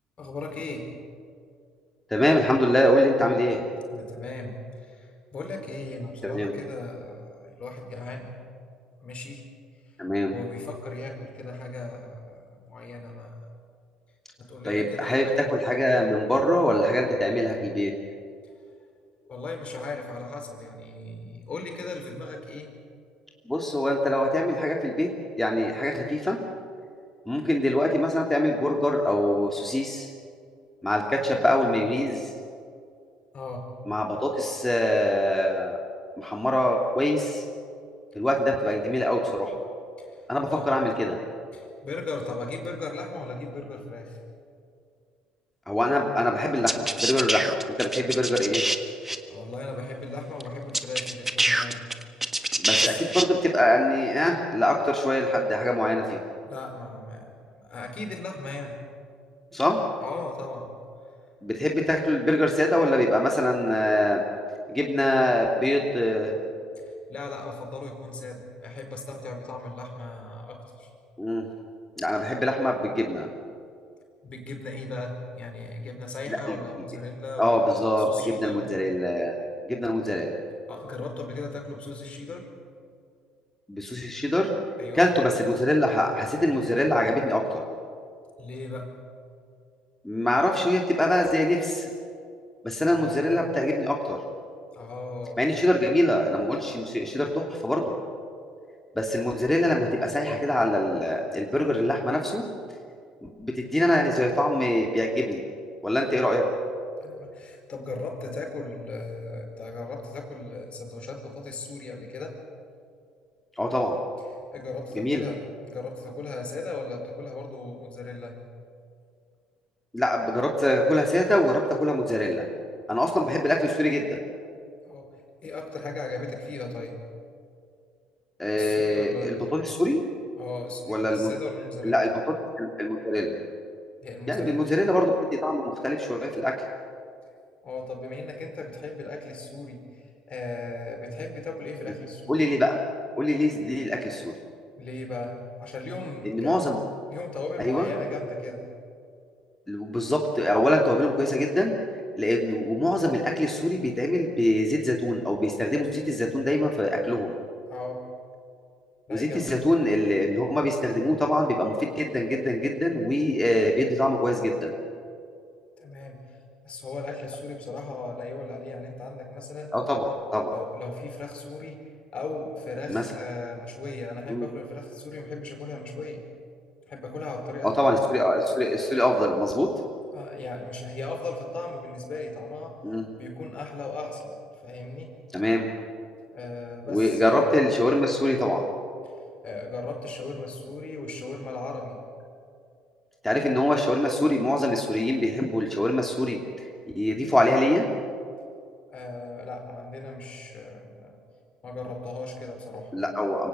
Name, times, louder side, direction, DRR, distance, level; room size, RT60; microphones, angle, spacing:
voice 1, 0.2-0.9 3.9-8.3 9.0-9.5 10.2-13.4 14.4-15.8 19.3-22.7 33.3-33.7 40.0-40.2 40.5-40.7 41.5-44.2 48.9-49.0 49.3-51.9 52.7-53.0 56.5-58.8 60.0-60.7 66.8-70.9 74.2-78.7 80.7-82.5 84.8-85.1 88.4-88.9 92.9-93.2 94.7-95.4 107.0-112.4 114.5-118.4 124.9-125.2 125.4-127.0 128.5-129.6 130.3-132.1 134.0-134.6 137.6-142.4 144.8-146.6 147.1-148.7 157.7-158.1 159.1-159.5 165.8-166.3 166.6-169.7 170.5-176.2 176.9-177.9 180.1-182.8 183.1-184.4 184.6-185.1 186.3-187.2 189.4-192.0 198.9-201.2 201.6-202.9, left 3 dB, 45° left, 4 dB, 4.8 m, -37 dB
voice 2, 2.1-3.6 6.2-6.5 10.0-10.3 14.6-15.3 15.5-17.9 23.4-25.1 25.4-26.4 27.3-30.1 30.8-32.3 33.9-35.8 36.2-37.4 38.1-39.5 40.3-41.2 45.7-48.6 52.6-56.2 59.5-59.8 61.4-64.2 64.7-66.3 71.2-71.5 72.0-73.3 76.3-76.5 77.4-79.3 79.6-80.3 83.7-84.5 84.9-87.6 90.0-91.9 92.6-94.2 95.4-97.9 98.9-102.4 103.2-105.4 105.8-106.4 113.6-114.0 115.0-115.3 119.9-122.4 122.9-124.2 128.4-130.0 130.9-131.3 131.8-132.2 132.6-133.4 134.3-135.1 135.4-136.5 142.3-142.8 143.2-144.3 146.2-146.8 147.6-147.9 149.7-151.8 152.2-157.4 159.1-164.7 169.7-170.5 172.9-173.0 174.3-174.5 177.6-179.7 182.8-183.1 185.3-185.7 186.9-188.6 193.2-196.4 196.9-197.9 202.9-203.5, left 1 dB, 10° left, 0 dB, 2.9 m, -24 dB
sound 1, 46.7-48.8 49.0-49.2 50.4-50.5 50.7-53.2, right 1 dB, 10° right, 1.6 m, -25 dB
24.0 x 17.5 x 8.2 m, 2.3 s
hypercardioid pair, 65°, 3 cm